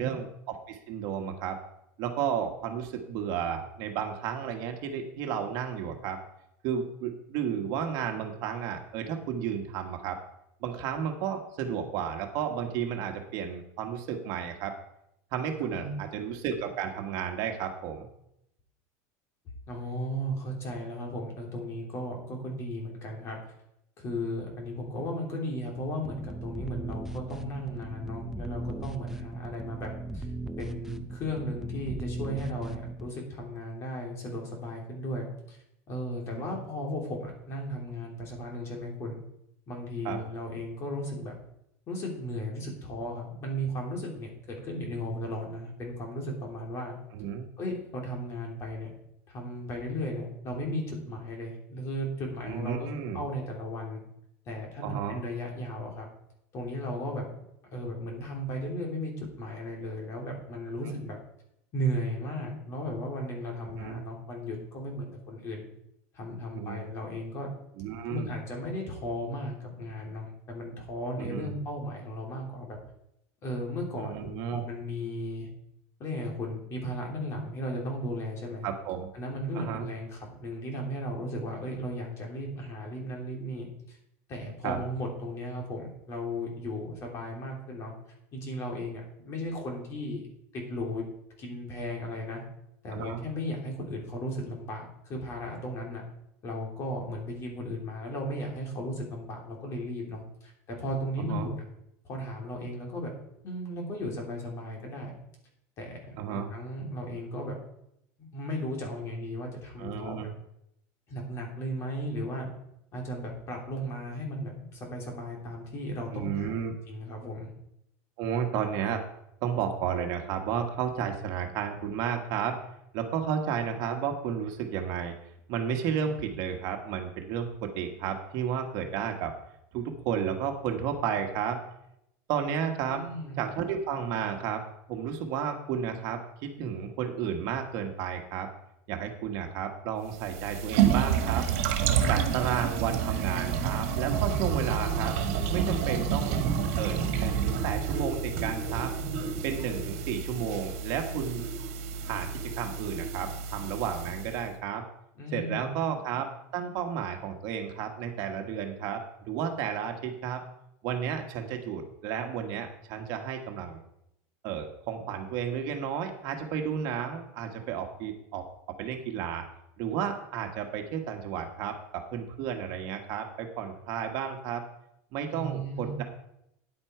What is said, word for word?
เรื่อง Office Syndrome อะครับแล้วก็ความรู้สึกเบื่อในบางครั้งอะไรเงี้ยที่ได้ที่เรานั่งอยู่อะครับคือหรือหรือว่างานบางครั้งอะเออถ้าคุณยืนทำอะครับบางครั้งมันก็สะดวกกว่าแล้วก็บางทีมันอาจจะเปลี่ยนความรู้สึกใหม่อะครับทำให้คุณอะอาจจะรู้สึกกับการทำงานได้ครับผมอ๋อเข้าใจแล้วครับผมเออตรงนี้ก็ก็ก็ดีเหมือนกันครับคืออันนี้ผมก็ว่ามันก็ดีครับเพราะว่าเหมือนกับตรงนี้เหมือนเราก็ต้องนั่งนานเนาะแล้วเราก็ต้องเหมือนหาอะไรมาแบบเป็นเครื่องหนึ่งที่จะช่วยให้เราเนี่ยรู้สึกทำงานได้สะดวกสบายขึ้นด้วยเออแต่ว่าพอพวกผมอะนั่งทำงานไปสักพักหนึ่งใช่ไหมคุณบางทีครับเราเองก็รู้สึกแบบรู้สึกเหนื่อยรู้สึกท้อครับมันมีความรู้สึกเนี่ยเกิดขึ้นอยู่ในหัวผมตลอดนะเป็นความรู้สึกประมาณว่าอือฮึเฮ้ยเราทำงานไปเนี่ย ทำไปเรื่อยๆเนี่ยเราไม่มีจุดหมายเลยคือจุดหมายอืของเราก็คือเป้ามในแต่ละวันแต่ถ้าอะฮะมันเป็นระยะยาวอะครับตรงนี้เราก็แบบเออแบบเหมือนทำไปเรื่อยๆไม่มีจุดหมายอะไรเลยแล้วแบบมันรู้สึกแบบเหนื่อยมากแล้วแบบว่าวันหนึ่งเราอือฮึทำงานเนาะวันหยุดก็ไม่เหมือนกับคนอื่นทอืำๆไปมเราเองก็อืคือมมันอาจจะไม่ได้ท้อมากกับงานเนาะแต่มันท้อในอือฮึเรื่องเป้าหมายของเรามากกว่าแบบเออเมื่อก่อนพอมันมีเขาเรียกยังไงอะคุณมีภาระด้านหลังที่เราจะต้องดูแลใช่ไหม ครับผมอันนั้นมันก็เหอะฮะมือนเป็นแรงขับหนึ่งที่ทำให้เรารู้สึกว่าเฮ้ยเราอยากจะรีบหารีบนั่นรีบนี่แต่พครับอมันหมดตรงเนี้ยครับผมเราอยู่สบายมากขึ้นเนาะจริงๆเราเองอะไม่ใช่คนที่ติดหรูกินแพงอะไรนะแต่อะฮะเราแค่ไม่อยากให้คนอื่นเขารู้สึกลำบากคือภาระตรงนั้นน่ะเราก็เหมือนไปยืมคนอื่นมาแล้วเราไม่อยากให้เขารู้สึกลำบากเราก็เลยรีบเนาะแต่พอตรงนี้อะฮะมันหมดอะพอถามเราเองเราก็แบบอืมเราก็อยู่สบายๆก็ได้ แต่อะฮะบางครั้งเราเองก็แบบไม่รู้จะเอายังไงดีว่าจะอืทำต่อแบบมหนักๆเลยไหมหรือว่าอาจจะแบบปรับลงมาให้มันแบบสบายๆตามที่เราอืต้องการจม ริงๆอะครับผมโอ้ตอนเนี้ยต้องบอกก่อนเลยนะครับว่าเข้าใจสถานการณ์คุณมากครับแล้วก็เข้าใจนะครับว่าคุณรู้สึกยังไงมันไม่ใช่เรื่องผิดเลยครับมันเป็นเรื่องปกติครับที่ว่าเกิดได้กับทุกๆคนแล้วก็คนทั่วไปครับตอนเนี้ยครับอืมจากเท่าที่ฟังมาครับผมรู้สึกว่าคุณนะครับคิดถึงคนอื่นมากเกินไปครับอยากให้คุณนะครับลองใส่ใจตัวเองบ้างครับจัดตารางวันทำงานครับแล้วก็ช่วงเวลาครับไม่จำเป็นต้อง เอ่อหกถึงแปดชั่วโมงติดกันครับเป็นหนึ่งถึงสี่ชั่วโมงและคุณหากิจกรรมอื่นน่ะครับทำระหว่างนั้นก็ได้ครับอืเสร็จแล้วก็มครับตั้งเป้าหมายของตัวเองครับในแต่ละเดือนครับหรือว่าแต่ละอาทิตย์ครับวันเนี้ยฉันจะหยุดและวันเนี้ยฉันจะให้กำลังเอ่อของขวัญตัวเองเล็กๆน้อยๆอาจจะไปดูหนังอาจจะไปออกกีออกออกไปเล่นกีฬาหรือว่าอาจจะไปเที่ยวต่างจังหวัดครับกับเพื่อนๆอะไรเงี้ยครับไปผ่อนคลายบ้างครับไม่อืต้องกดดัน ม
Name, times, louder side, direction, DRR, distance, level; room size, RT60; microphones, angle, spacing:
voice 1, 0.0-1.6 2.0-6.2 6.6-10.2 10.6-14.7 15.3-18.1 36.3-36.6 40.0-40.2 47.1-47.5 52.4-53.2 54.8-55.2 60.8-60.9 63.8-64.0 66.5-66.8 67.8-68.3 71.2-71.5 74.0-74.6 78.6-79.1 79.5-79.9 84.6-84.8 92.9-93.2 101.3-101.5 106.2-106.5 109.8-110.3 116.1-116.7 118.2-119.0 119.4-122.6 122.9-125.1 125.5-129.3 129.7-131.6 132.3-133.0 133.4-134.6 134.9-138.5 138.9-141.5 142.1-145.1 145.5-146.5 146.8-148.9 149.4-151.5 152.0-154.8 155.3-160.4 160.8-163.8 164.4-168.4 168.8-169.4 169.8-174.6 175.1-176.0, right 8 dB, 55° right, 4 dB, 1.6 m, -32 dB
voice 2, 15.7-16.0 19.7-23.4 24.0-30.3 30.6-35.6 35.9-39.2 39.7-41.3 41.9-46.9 47.6-48.9 49.3-54.0 54.4-56.1 56.5-57.4 57.7-61.2 61.7-65.7 66.1-67.5 68.1-72.8 73.4-74.2 74.5-75.5 76.0-78.6 79.1-84.0 84.3-87.9 88.3-90.3 90.5-91.0 91.4-92.4 92.8-96.0 96.4-101.5 102.0-103.1 103.4-105.1 105.8-107.6 108.2-110.2 111.1-112.5 112.9-116.6 116.9-117.5 132.8-133.4 155.1-155.7 175.3-176.0, equal, 35° left, 0 dB, 3.3 m, -35 dB
sound 1, 26.0-33.1, right 2 dB, 5° right, 0.6 m, -38 dB
sound 2, 140.1-154.4, right 7 dB, 70° right, 1.7 m, -29 dB
9.9 x 8.7 x 4.6 m, 0.78 s
supercardioid pair, 145°, 8 cm